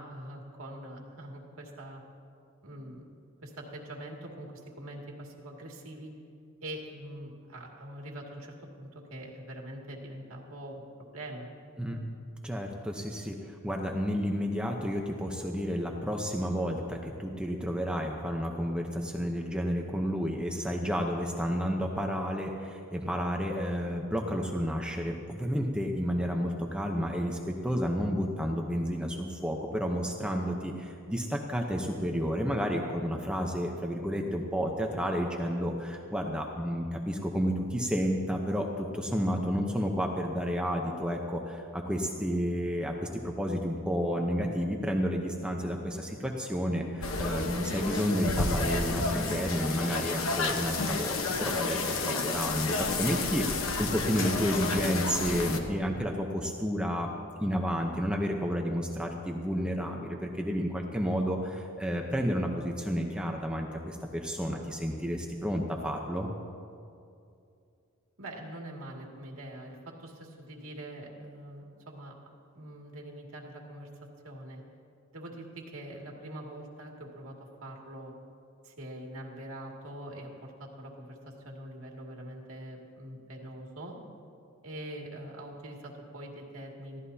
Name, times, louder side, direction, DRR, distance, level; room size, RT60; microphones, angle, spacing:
voice 1, 0.0-2.0 2.6-3.1 3.4-6.1 6.6-10.8 11.1-11.5 68.2-72.1 72.5-73.9 74.2-74.6 75.1-78.1 78.6-84.0 84.6-87.0, right 1 dB, 70° right, -1 dB, 2.4 m, -43 dB
voice 2, 12.4-57.1 57.4-66.3, equal, 5° right, 1 dB, 0.8 m, -31 dB
sound 1, 47.0-55.6, left 3 dB, 70° left, 1.1 m, -31 dB
22.5 x 15.5 x 2.8 m, 2.5 s
head